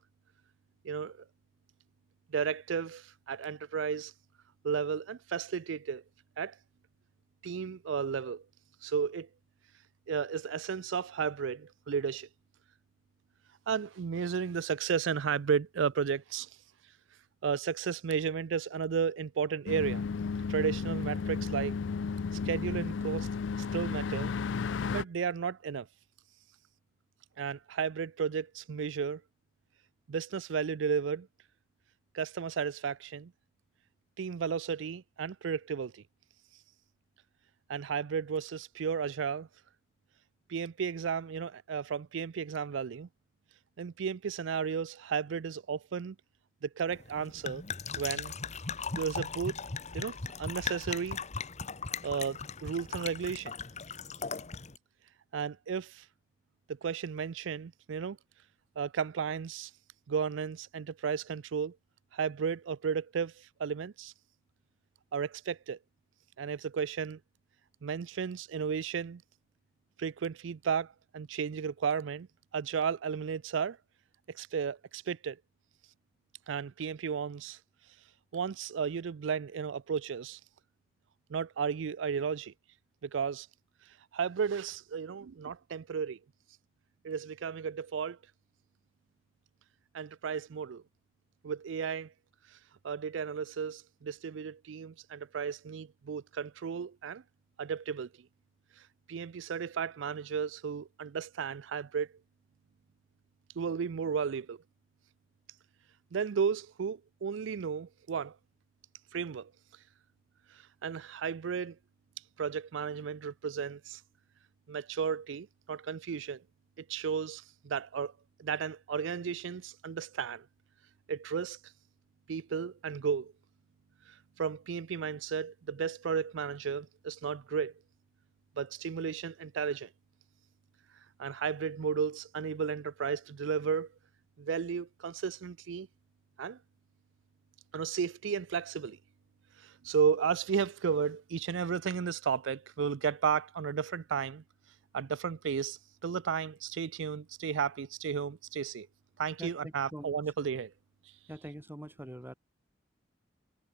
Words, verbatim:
you know directive at enterprise level and facilitative at team uh, level. So it uh, is the essence of hybrid leadership. And measuring the success in hybrid uh, projects, uh, success measurement is another important area. Traditional metrics like schedule and cost still matter, but they are not enough. And hybrid projects measure business value delivered, customer satisfaction, team velocity, and predictability. And hybrid versus pure agile, P M P exam, you know, uh, from P M P exam value. In P M P scenarios, hybrid is often the correct answer when there is a both, you know, unnecessary uh, rules and regulation. And if the question mentioned, you know, uh, compliance, governance, enterprise control, hybrid or productive elements are expected. And if the question mentions innovation, frequent feedback, and changing requirement, agile eliminates are expe- expected. And P M P wants wants uh, you to blend, you know, approaches, not argue ideology, because hybrid is, uh, you know not temporary. It is becoming a default enterprise model. With A I, uh, data analysis, distributed teams, enterprise need both control and adaptability. P M P certified managers who understand hybrid will be more valuable than those who only know one framework. And hybrid project management represents maturity, not confusion. It shows that or, that an organizations understand its risk, people, and goal. From P M P mindset, the best project manager is not grit, but stimulation intelligent. And hybrid models enable enterprise to deliver value consistently and, you know, safety and flexibly. So as we have covered each and everything in this topic, we will get back on a different time, a different place. Till the time, stay tuned, stay happy, stay home, stay safe. Thank Yeah, you and thank you have so a much. wonderful day ahead. Yeah, thank you so much for your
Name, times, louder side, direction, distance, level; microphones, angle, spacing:
voice 1, 0.8-1.2 2.3-4.1 4.6-6.0 6.4-6.6 7.4-8.4 8.8-9.3 10.1-12.3 13.7-16.5 17.4-20.0 20.5-21.8 22.4-23.3 23.6-24.3 24.9-25.9 27.4-29.2 30.1-31.3 32.1-33.3 34.2-36.0 37.7-39.5 40.5-43.1 43.8-46.2 46.6-47.6 48.0-48.3 48.9-49.6 49.9-51.2 52.0-53.6 55.3-56.0 56.7-58.2 58.8-59.7 60.1-61.8 62.1-64.1 65.1-65.8 66.4-67.2 67.8-69.2 70.0-72.3 72.5-73.8 74.3-75.4 76.5-77.6 78.3-80.4 81.3-82.5 83.0-83.5 84.1-86.2 87.0-88.2 89.9-90.8 91.4-92.1 92.8-97.2 97.6-98.1 99.1-102.1 103.6-104.6 106.1-108.4 109.1-109.5 110.8-111.8 112.4-114.0 114.7-116.4 116.8-118.1 118.4-120.5 121.1-121.6 122.3-123.3 124.4-127.7 128.6-129.9 131.2-133.9 134.4-135.9 136.4-136.6 137.7-139.0 139.6-144.4 144.9-148.9 149.2-150.7, right 6 dB, 90° right, 0.4 m, -33 dB
sound 1, 19.7-25.0, left 5 dB, 75° left, 0.4 m, -33 dB
sound 2, 46.9-54.8, left 5 dB, 40° left, 1.2 m, -38 dB
voice 2, 149.4-150.2 151.3-152.3, equal, 10° right, 4.3 m, -44 dB
head